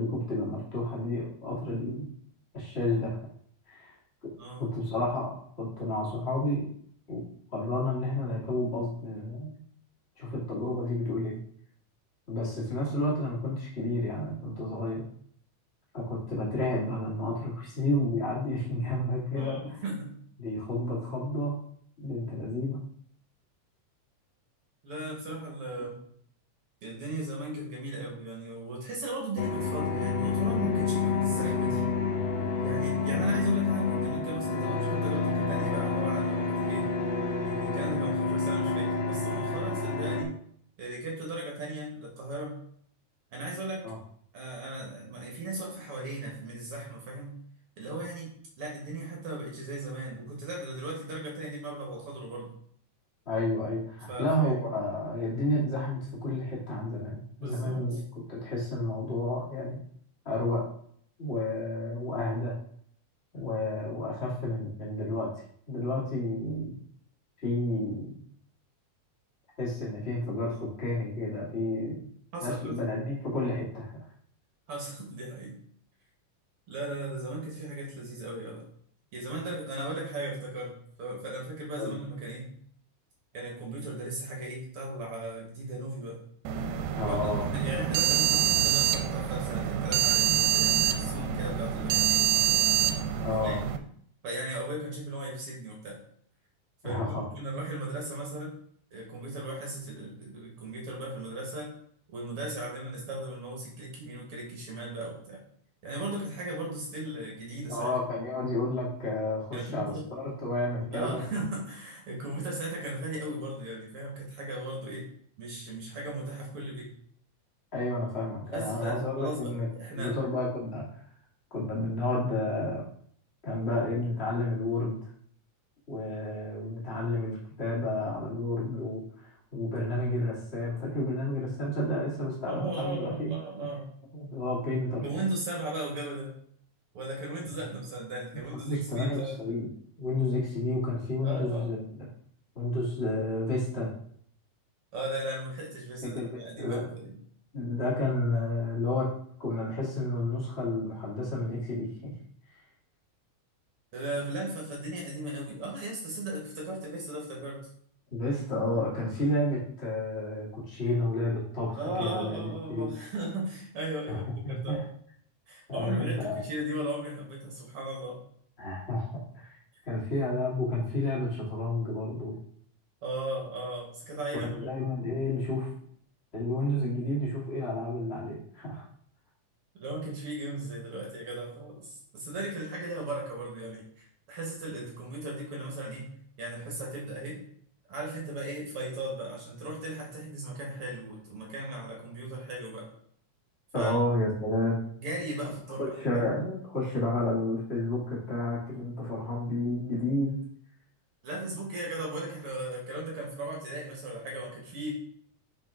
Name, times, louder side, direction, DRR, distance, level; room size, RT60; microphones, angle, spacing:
voice 1, 0.0-2.1 2.5-3.2 3.7-3.9 4.6-6.7 7.1-7.2 7.5-9.6 10.2-11.4 12.3-15.1 15.9-19.6 20.4-21.5 22.0-22.8 43.8-44.0 53.3-58.0 58.3-59.8 60.2-60.6 61.2-62.5 63.3-65.3 65.7-66.8 67.4-68.2 69.6-72.1 72.4-74.1 81.8-82.0 87.0-87.5 93.2-93.6 96.8-97.2 107.7-111.2 117.7-119.7 119.9-120.9 121.5-122.8 123.4-125.0 125.9-133.3 134.1-135.1 138.6-139.7 140.0-141.9 142.5-143.9 146.0-146.9 147.5-149.1 149.4-152.1 158.1-162.9 164.1-164.8 165.7-166.4 168.6-169.0 169.3-169.5 169.9-172.4 174.3-175.7 176.3-178.8 193.7-194.8 195.8-200.3, left 1 dB, 20° left, -6 dB, 2.0 m, -31 dB
voice 2, 4.4-4.7 19.4-20.2 24.8-26.1 26.8-31.9 32.6-36.9 37.4-40.3 40.8-42.6 43.3-43.8 44.3-47.4 47.8-48.3 48.6-52.5 54.1-54.6 57.4-58.0 72.3-72.9 74.7-75.6 76.7-78.6 79.1-82.5 83.3-86.2 87.0-92.3 93.4-93.7 94.2-96.0 96.8-98.5 98.9-101.7 102.1-105.4 105.8-108.0 109.5-110.0 110.9-115.1 115.4-116.9 118.5-120.2 132.5-133.9 135.0-136.3 136.9-139.6 141.2-141.8 144.9-147.2 153.9-157.7 161.8-164.8 165.5-168.2 173.0-174.7 179.8-186.1 186.4-187.4 187.9-192.9 193.7-194.0 195.0-196.3 201.2-204.9, right 1 dB, 55° right, -1 dB, 1.9 m, -37 dB
sound 1, 29.4-40.2, left 4 dB, 70° left, 1.6 m, -29 dB
sound 2, 86.5-93.8, right 11 dB, 85° right, 2.1 m, -26 dB
6.1 x 5.2 x 3.7 m, 0.62 s
omnidirectional pair, 3.7 m